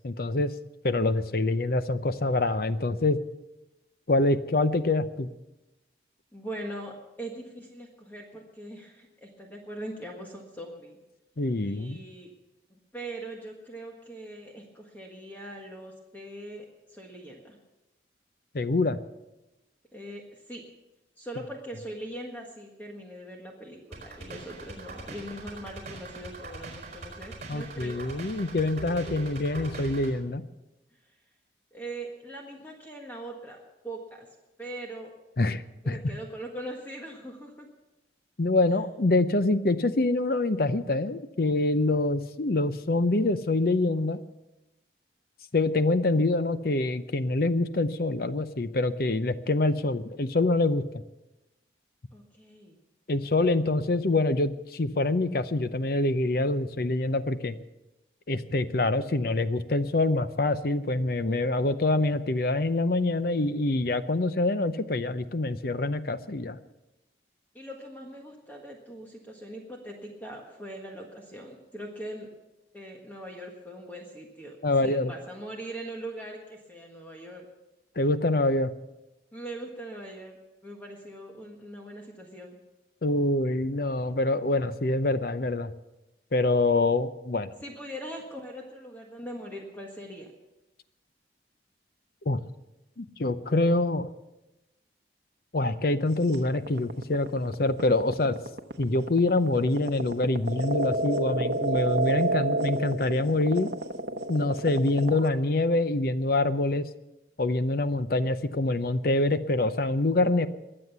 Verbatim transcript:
Entonces, pero los de Soy Leyenda son cosa brava. Entonces, ¿cuál es, cuál te quedas tú? Bueno, es difícil escoger porque estás de acuerdo en que ambos son zombies. Y Y, pero yo creo que escogería los de Soy Leyenda. segura. Eh, sí, solo porque Soy Leyenda sí terminé de ver la película y los otros no. Y es mejor malo conocido como bueno. Entonces, Ok. prefiero. ¿Y qué ventaja tendrían en Soy Leyenda? Eh, la misma que en la otra, pocas, pero me quedo con lo conocido. Bueno, de hecho sí, de hecho sí tiene una ventajita, ¿eh? Que los, los zombies de Soy Leyenda, se- tengo entendido, ¿no? Que, que no les gusta el sol, algo así, pero que les quema el sol. El sol no les gusta. Ok. El sol, entonces, bueno, yo, si fuera en mi caso, yo también elegiría donde Soy Leyenda porque, este, claro, si no les gusta el sol, más fácil, pues me, me hago todas mis actividades en la mañana y, y ya cuando sea de noche, pues ya listo, me encierro en la casa y ya. Y lo que más me gusta de tu situación hipotética fue la locación. Creo que eh, Nueva York fue un buen sitio. A Si variar. vas a morir en un lugar, que sea Nueva York. ¿Te gusta Nueva York? Me gusta Nueva York. Me pareció un- una buena situación. Uy, no, pero bueno, sí, es verdad, es verdad. Pero bueno, Si pudieras escoger otro lugar donde morir, ¿cuál sería? uf, yo creo, uf, es que hay tantos lugares que yo quisiera conocer, pero, o sea, si yo pudiera morir en el lugar y viéndolo así, uf, me, me, hubiera encan- me encantaría morir, no sé, viendo la nieve y viendo árboles o viendo una montaña así como el Monte Everest, pero, o sea, un lugar nevado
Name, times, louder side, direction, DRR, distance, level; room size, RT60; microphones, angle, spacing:
voice 1, 0.0-0.5 0.8-3.2 4.1-5.3 11.4-12.0 18.5-19.0 27.5-30.4 35.4-36.0 38.4-44.2 45.5-50.8 53.1-57.6 58.3-66.6 74.6-75.1 78.0-78.7 83.0-85.7 86.3-87.5 92.3-92.4 93.0-94.1 95.5-98.4 98.8-103.7 104.3-106.9 107.4-110.5, left 2 dB, 55° left, 12 dB, 0.7 m, -25 dB
voice 2, 6.3-11.0 11.6-12.3 12.7-17.6 19.9-20.6 21.2-28.0 31.0-31.2 31.7-33.6 33.8-34.3 34.6-35.1 35.8-37.7 52.1-52.8 67.5-72.3 72.7-74.6 74.8-77.5 79.3-80.4 80.6-82.6 87.6-90.3, right 1 dB, 10° left, 0 dB, 1.6 m, -41 dB
sound 1, 23.9-30.1, right 2 dB, 40° right, 4.1 m, -42 dB
sound 2, 96.3-105.3, right 2 dB, 60° right, 1.0 m, -29 dB
22.0 x 7.8 x 6.8 m, 0.99 s
head